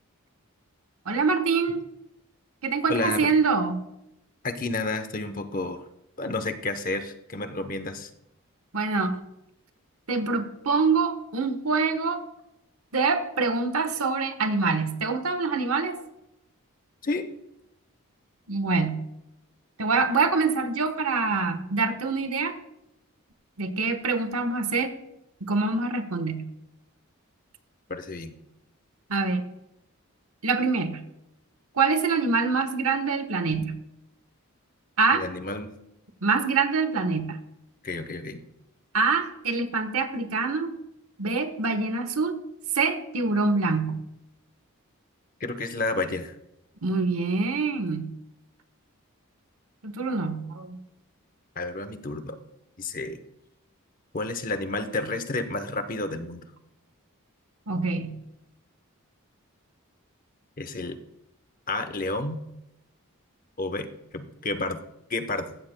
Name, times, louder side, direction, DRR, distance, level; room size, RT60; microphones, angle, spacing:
voice 1, 1.1-1.8 2.6-3.8 8.7-9.1 10.1-12.2 12.9-15.9 18.5-19.0 19.8-22.5 23.6-24.9 25.4-26.4 29.1-29.4 30.4-31.0 31.7-33.7 35.0-35.2 36.2-37.4 38.9-40.7 41.2-42.4 42.7-44.0 46.8-48.1 49.8-50.8 57.7-58.2, right 4 dB, 75° right, 9 dB, 1.2 m, -25 dB
voice 2, 2.9-3.3 4.4-5.8 6.2-8.1 17.0-17.3 27.9-28.4 35.1-35.7 37.8-38.4 45.4-46.4 51.6-52.4 52.8-53.2 54.1-56.5 60.6-61.0 61.7-62.4 63.6-64.8 65.1-65.5, left 2 dB, 40° left, 9 dB, 0.8 m, -31 dB
15.0 x 13.0 x 2.2 m, 0.84 s
head